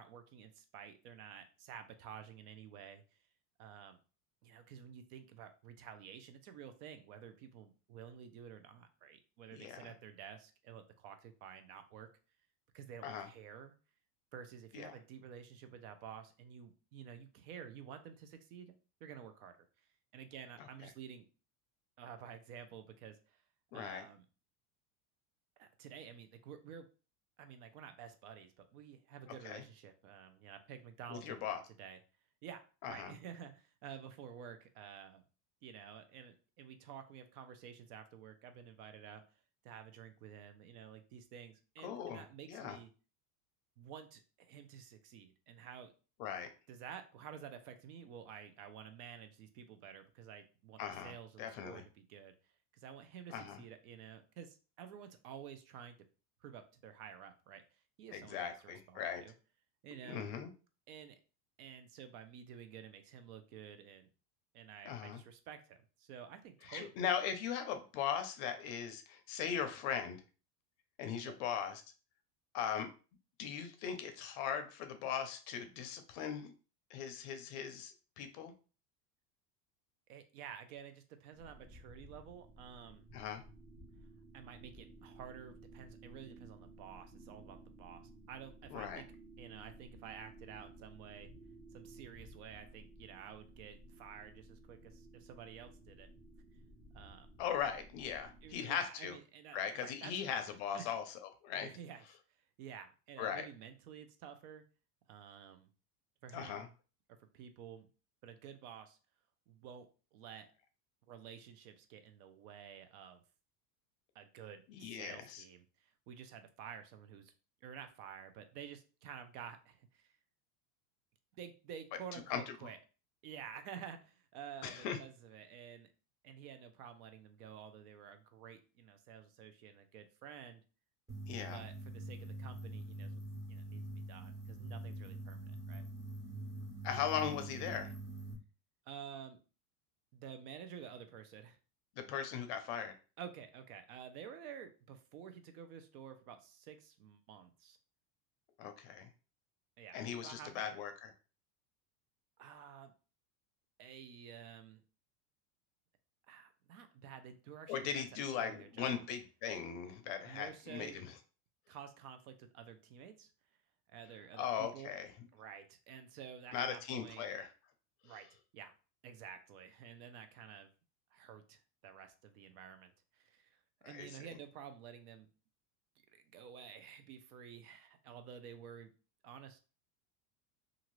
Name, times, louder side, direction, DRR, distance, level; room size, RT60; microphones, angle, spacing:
voice 1, 0.0-3.0 3.6-4.0 4.4-12.1 12.7-13.7 14.3-18.7 19.0-19.9 20.1-21.3 22.0-23.4 23.7-24.2 25.6-26.9 27.4-32.0 32.4-35.2 35.6-39.2 39.6-42.9 43.8-45.9 46.7-56.0 56.4-57.6 58.0-59.3 59.8-60.3 60.9-61.2 61.6-64.1 64.5-66.9 71.2-71.4 80.1-83.1 84.3-89.1 89.4-91.3 91.7-96.1 96.9-97.3 98.4-100.1 100.4-100.8 101.5-102.0 102.6-104.6 105.1-105.7 106.2-106.7 107.3-107.9 108.2-109.0 109.5-110.5 111.1-113.2 114.1-117.3 117.6-120.1 121.3-122.8 123.2-125.9 126.2-130.6 131.5-133.1 133.5-135.9 138.9-139.4 140.1-141.6 143.2-147.8 149.8-150.8 152.4-152.9 153.8-154.8 156.3-158.0 158.4-159.0 160.2-161.0 161.7-163.3 163.9-165.0 165.3-167.2 168.0-168.3 168.5-168.7 169.0-170.7 171.1-175.3 176.2-178.9 179.2-179.6, right 8 dB, 65° right, 9 dB, 0.6 m, -51 dB
voice 2, 9.5-9.9 13.0-13.3 14.7-14.9 23.7-24.1 29.4-29.6 31.1-31.6 32.8-33.1 41.8-42.8 46.2-46.5 50.8-51.1 51.4-51.8 53.3-53.6 58.1-59.2 60.0-60.5 64.8-65.2 66.7-70.2 71.0-71.8 72.5-72.9 73.4-76.5 76.9-78.5 83.1-83.4 88.7-89.0 97.4-99.2 99.5-101.1 101.4-101.7 103.2-103.5 106.3-106.7 114.7-115.4 122.3-122.4 124.6-125.0 131.3-131.6 136.8-137.9 142.0-142.9 148.6-149.1 149.9-151.1 157.7-161.1 164.4-165.1 166.5-167.5 173.8-174.3, left 8 dB, 45° left, 8 dB, 0.5 m, -39 dB
sound 1, 81.3-98.6, right 1 dB, 45° right, 1.1 m, -56 dB
sound 2, 131.1-138.3, right 1 dB, 10° right, 0.4 m, -45 dB
2.6 x 2.5 x 3.0 m, 0.35 s
supercardioid pair, 150°, 48 cm